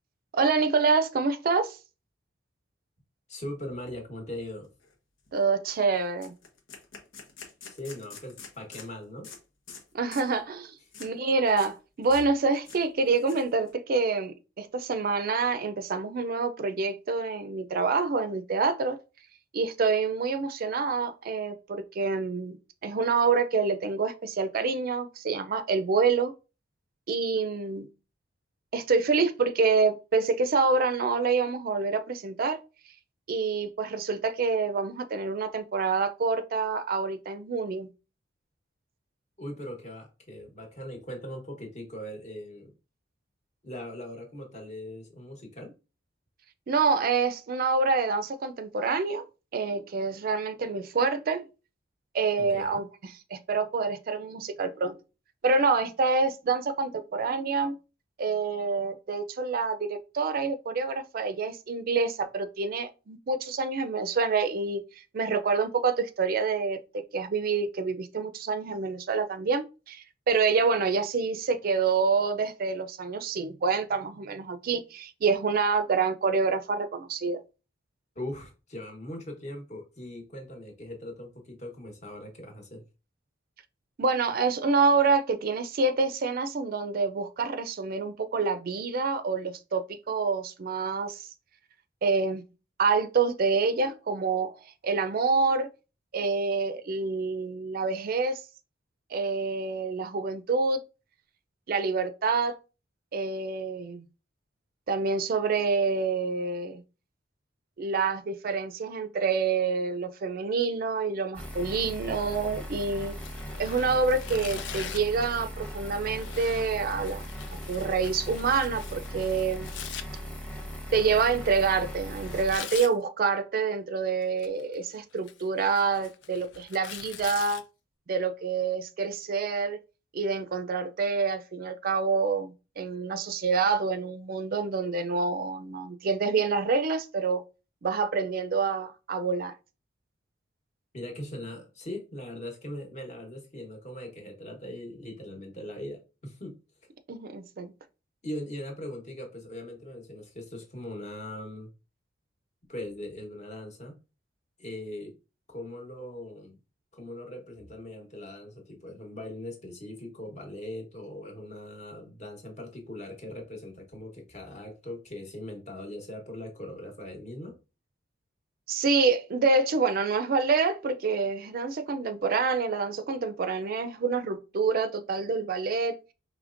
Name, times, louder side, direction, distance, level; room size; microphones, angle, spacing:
voice 1, 0.3-1.8 5.3-6.3 9.9-10.7 11.0-19.0 19.5-26.3 27.1-27.9 28.7-32.6 33.3-37.9 46.7-49.2 49.5-51.5 52.1-55.0 55.4-57.8 58.2-64.8 65.1-77.4 84.0-91.3 92.0-92.4 92.8-94.6 94.8-95.7 96.1-98.4 99.1-100.8 101.7-102.6 103.1-104.0 104.9-106.8 107.8-113.2 113.6-117.3 117.7-119.7 120.9-127.6 128.1-129.8 130.1-137.4 137.8-139.5 147.1-147.7 168.7-176.0, right 4 dB, 50° right, 0.4 m, -27 dB
voice 2, 3.3-4.7 7.6-9.3 39.4-42.7 43.6-45.7 52.4-52.9 78.1-82.8 140.9-146.6 148.2-151.7 152.7-154.0 154.6-155.1 155.5-156.6 156.9-167.6, left 1 dB, 40° left, 1.2 m, -40 dB
sound 1, 4.8-4.9 5.3-5.4 5.7-5.8 6.2-8.9 9.2-9.4 9.7-9.8 10.1-10.4 10.9-11.1 11.5-11.7 12.0-12.3 12.5-13.7, left 5 dB, 90° left, 1.1 m, -46 dB
Harsh Oscillating Drone, 111.3-122.6, equal, 5° left, 0.9 m, -39 dB
Tearing, 113.1-115.2 116.0-120.0 122.2-122.9 124.2-124.7 125.1-127.6, left 9 dB, 70° left, 0.5 m, -42 dB
4.9 x 3.2 x 2.5 m
head